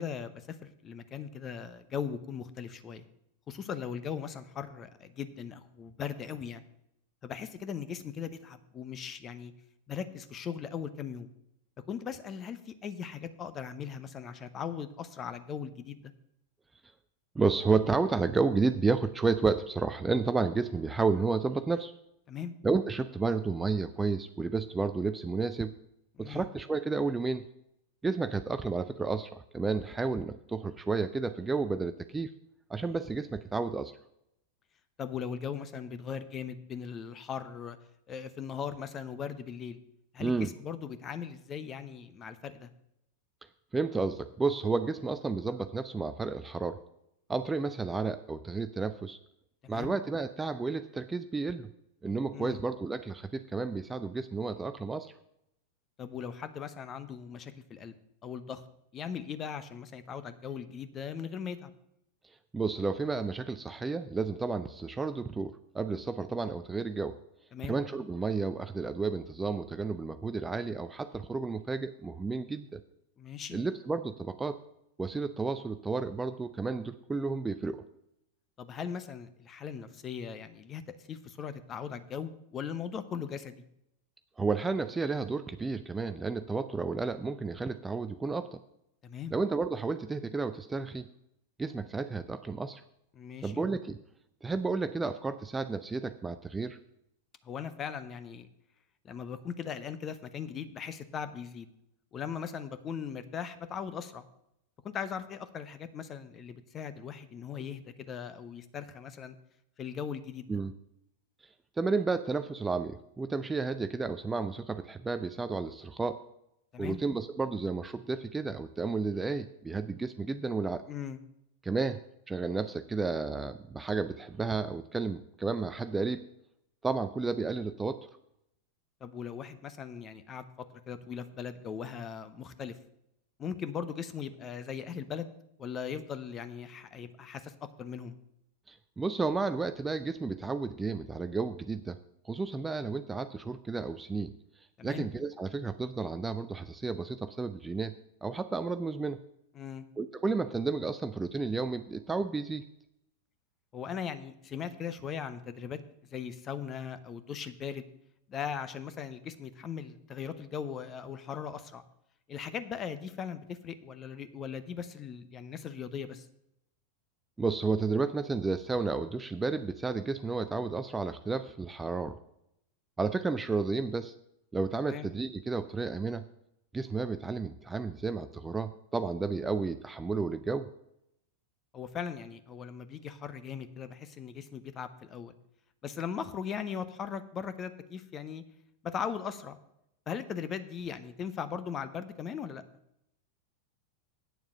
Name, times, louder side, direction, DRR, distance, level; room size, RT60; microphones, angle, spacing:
voice 1, 0.0-3.1 3.5-6.6 7.2-9.5 9.9-11.3 11.9-16.1 22.3-22.5 26.1-26.5 35.0-37.8 38.1-39.8 40.1-42.7 49.6-49.9 52.3-52.6 56.0-57.9 58.2-58.6 58.9-61.7 67.5-67.8 73.2-73.6 78.6-83.6 89.0-89.3 93.1-93.6 97.4-98.5 99.0-101.7 102.1-104.3 104.8-109.4 109.8-110.5 116.7-117.0 120.9-121.2 129.0-130.4 130.7-132.8 133.4-135.3 135.6-138.2 144.8-145.1 149.5-149.8 153.7-155.8 156.1-157.9 158.3-161.8 162.3-166.3 174.9-175.1 181.7-185.4 185.8-188.4 188.8-189.6 190.1-192.6, left 7 dB, 25° left, 12 dB, 0.9 m, -39 dB
voice 2, 17.4-21.9 22.6-25.7 26.2-27.5 28.0-32.3 32.7-33.9 40.2-40.5 43.7-46.8 47.3-49.2 49.7-51.7 52.0-55.1 62.5-67.2 67.7-72.8 73.5-74.6 75.0-77.8 84.4-88.6 89.3-91.1 91.6-92.8 93.4-94.0 94.4-96.8 110.5-110.7 111.8-116.2 116.8-120.8 121.6-122.0 122.3-126.3 126.8-128.1 138.7-142.0 142.2-144.3 144.8-147.9 148.2-149.2 150.0-152.6 167.4-172.2 173.0-174.1 174.5-176.2 176.7-180.7, right 4 dB, 10° right, 10 dB, 0.4 m, -32 dB
9.1 x 7.1 x 6.5 m, 0.79 s
figure-of-eight pair, 90°, 0 cm